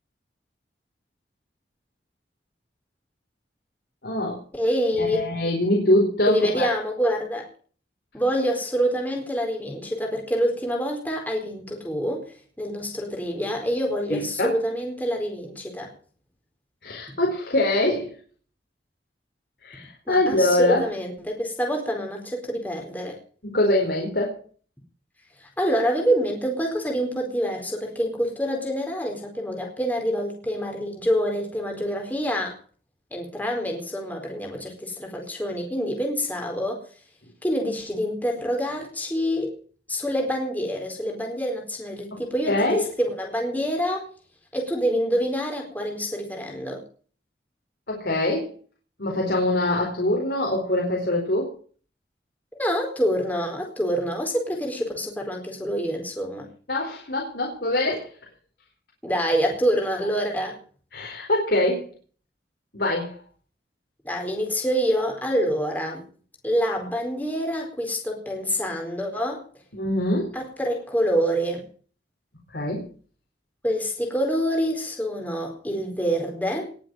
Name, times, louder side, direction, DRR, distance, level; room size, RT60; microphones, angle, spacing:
voice 1, 4.0-4.4 5.0-6.7 14.1-14.5 16.8-18.2 19.6-20.8 23.4-24.4 42.1-42.8 47.9-48.5 49.0-51.5 56.7-58.1 60.9-61.9 62.7-63.2 69.7-70.3 72.5-72.8, left 1 dB, 65° left, -1 dB, 4.3 m, -24 dB
voice 2, 4.5-5.2 6.3-7.5 8.1-15.9 20.1-23.2 25.6-32.6 33.1-36.8 37.4-39.5 39.9-44.1 44.5-46.8 52.6-56.5 59.0-60.6 64.0-66.0 66.4-69.4 70.3-71.7 73.6-76.7, equal, 10° left, 1 dB, 4.3 m, -26 dB
20.5 x 7.6 x 7.7 m, 0.43 s
head